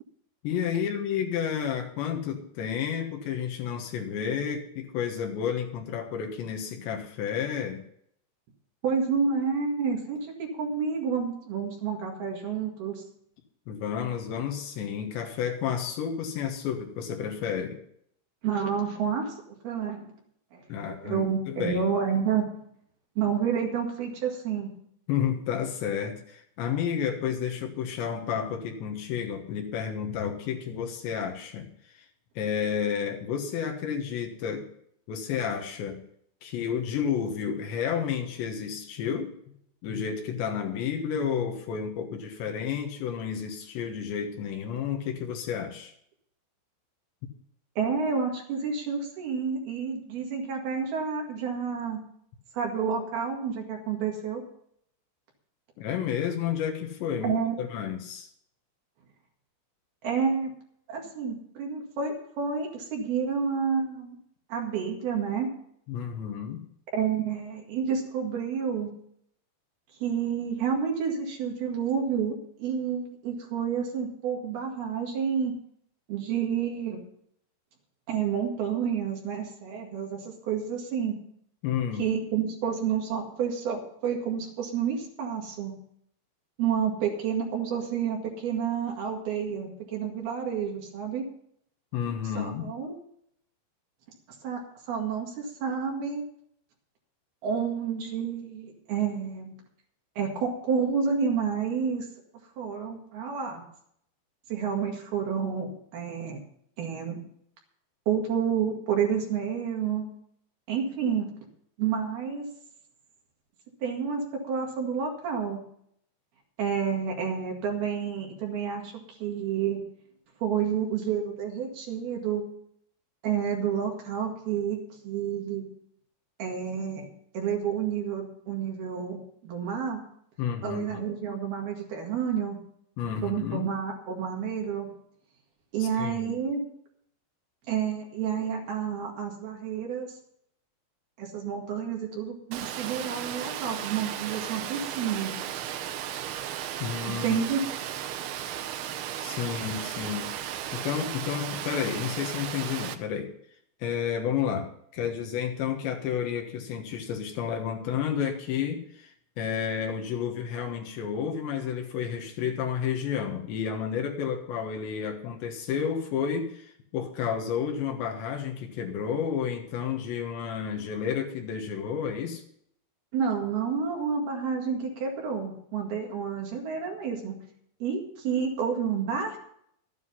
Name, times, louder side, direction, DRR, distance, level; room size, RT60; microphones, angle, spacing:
voice 1, 0.4-7.8 13.7-17.8 20.7-21.8 25.1-31.7 31.9-32.1 32.4-34.7 35.1-36.0 36.4-39.3 39.8-45.9 55.8-58.3 65.9-66.6 81.6-82.1 91.9-92.7 130.4-131.0 133.0-133.7 135.8-136.4 146.8-147.4 149.2-150.3 150.7-153.3 153.8-159.1 159.4-172.4, left 8 dB, 70° left, 3 dB, 3.3 m, -31 dB
voice 2, 8.8-13.0 18.4-19.3 19.6-20.1 20.5-22.5 23.2-24.7 47.8-52.0 52.5-54.4 57.2-57.6 60.0-60.5 60.9-64.2 64.5-65.5 66.9-68.9 70.0-75.5 76.1-77.0 78.1-81.2 82.0-85.7 86.6-91.3 92.4-93.0 94.4-94.6 94.9-96.2 97.4-99.5 100.2-102.1 102.6-103.6 104.5-106.4 106.8-107.2 108.1-110.1 110.7-111.3 111.8-112.5 113.8-115.6 116.6-119.8 120.4-122.5 123.2-124.8 125.0-125.7 126.4-127.1 127.3-130.0 130.6-132.6 133.2-134.9 135.7-136.6 137.7-140.1 141.2-145.3 147.1-147.6 173.1-177.4 177.8-179.4, right 7 dB, 60° right, 1 dB, 3.5 m, -29 dB
Water, 142.5-152.9, right 10 dB, 80° right, 2.3 m, -35 dB
13.5 x 9.7 x 5.6 m, 0.69 s
omnidirectional pair, 5.6 m